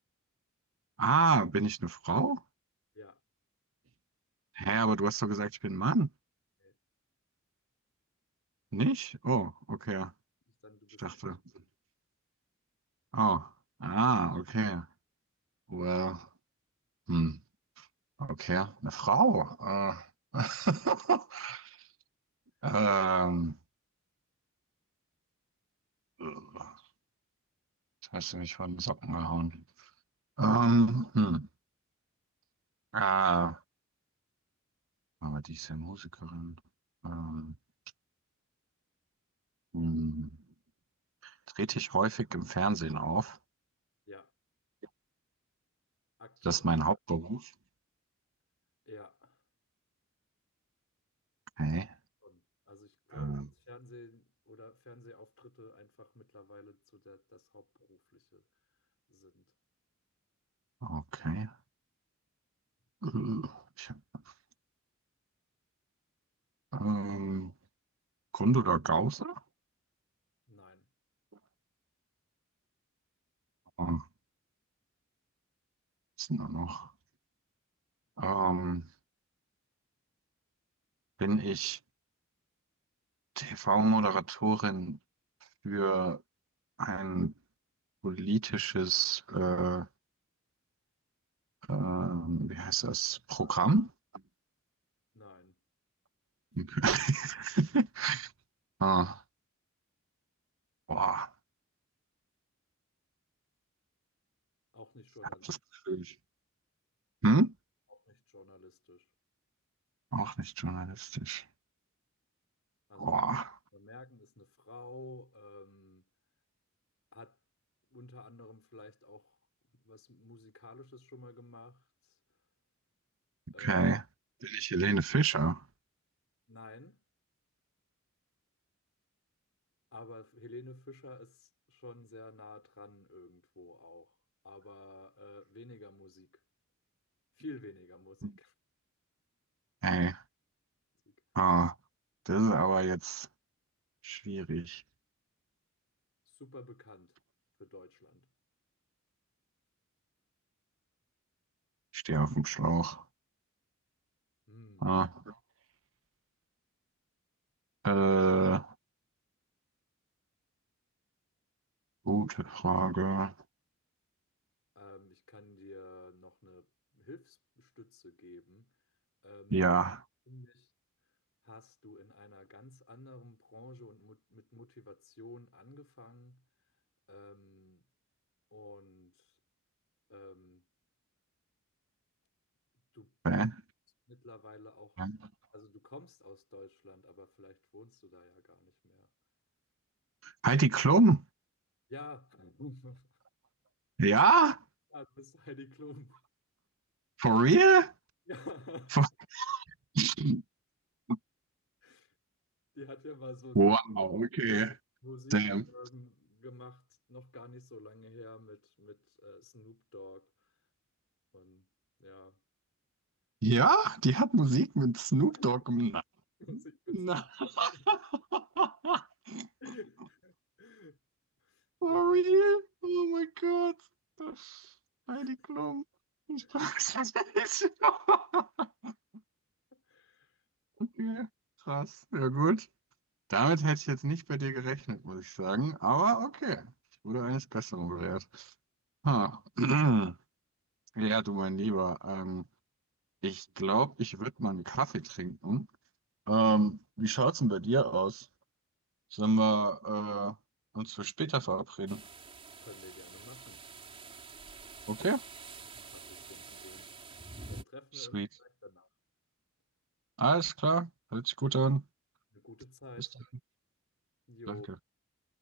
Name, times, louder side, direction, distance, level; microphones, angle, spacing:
voice 1, 1.0-2.4 4.6-6.1 8.7-10.1 11.0-11.4 13.1-13.5 13.8-14.9 15.7-16.3 17.1-17.4 18.2-20.1 20.3-21.7 22.6-23.6 26.2-26.8 28.1-29.6 30.4-31.5 32.9-33.6 35.2-36.5 37.0-37.5 39.7-40.3 41.6-43.4 46.4-47.5 51.6-51.9 53.1-53.5 60.8-61.5 63.0-64.0 66.7-67.5 68.3-69.4 73.8-74.0 76.2-76.9 78.2-78.8 81.2-81.8 83.4-85.0 85.6-86.2 86.8-87.3 88.0-89.9 91.7-93.9 96.6-98.3 98.8-99.2 100.9-101.3 105.4-105.6 105.9-106.1 107.2-107.5 110.1-111.4 113.0-113.6 123.6-124.0 124.4-125.6 138.2-138.3 139.8-140.2 141.3-141.7 142.3-143.3 144.0-144.8 151.9-153.0 154.8-155.3 157.8-158.7 162.1-163.3 169.5-170.0 183.2-183.6 185.0-185.2 190.2-191.2 194.0-194.6 197.2-197.9 198.9-199.6 199.9-200.4 201.1-201.2 203.5-204.7 205.3-205.6 213.4-216.0 216.5-216.6 216.9-219.5 221.8-223.7 224.2-224.7 225.1-225.8 226.3-228.9 230.8-231.3 231.7-232.7 233.3-236.7 237.0-238.5 239.0-239.3 239.6-240.1 241.0-242.4 243.2-245.7 246.3-248.2 249.1-250.3 250.7-252.0 254.9-255.2 258.0-258.3 260.2-261.8 263.0-263.1 264.5-264.6, right 4 dB, 80° right, 1.0 m, -29 dB
voice 2, 10.6-11.1 11.6-11.7 44.1-44.3 46.2-46.6 48.9-49.4 52.2-53.4 53.7-58.4 59.1-59.4 70.5-70.9 93.4-93.6 95.1-95.6 104.7-105.4 107.9-109.0 112.9-113.1 113.7-116.1 117.1-117.4 117.9-119.3 119.7-121.8 123.5-123.8 124.5-124.7 126.5-127.0 129.9-131.4 131.7-134.1 134.4-136.3 137.4-138.5 141.1-141.2 146.4-147.1 147.6-148.2 154.5-154.9 164.8-166.7 166.9-168.7 169.2-169.6 170.3-170.7 171.4-176.4 177.1-177.8 178.5-179.1 180.1-180.6 182.9-183.1 184.1-185.0 185.5-189.1 191.9-193.1 194.9-196.2 198.3-199.0 201.8-202.1 202.7-203.7 204.5-204.8 205.0-210.3 211.3-211.7 212.0-212.4 215.2-215.6 216.4-218.0 219.6-221.0 221.9-222.2 225.1-225.3 226.4-226.5 229.7-230.2 239.1-239.2 252.6-253.6 255.7-256.9 257.5-258.9 262.3-263.1 264.3-264.7, left 2 dB, 80° left, 4.7 m, -50 dB
sound 1, 251.9-257.6, right 4 dB, 30° right, 4.5 m, -48 dB
head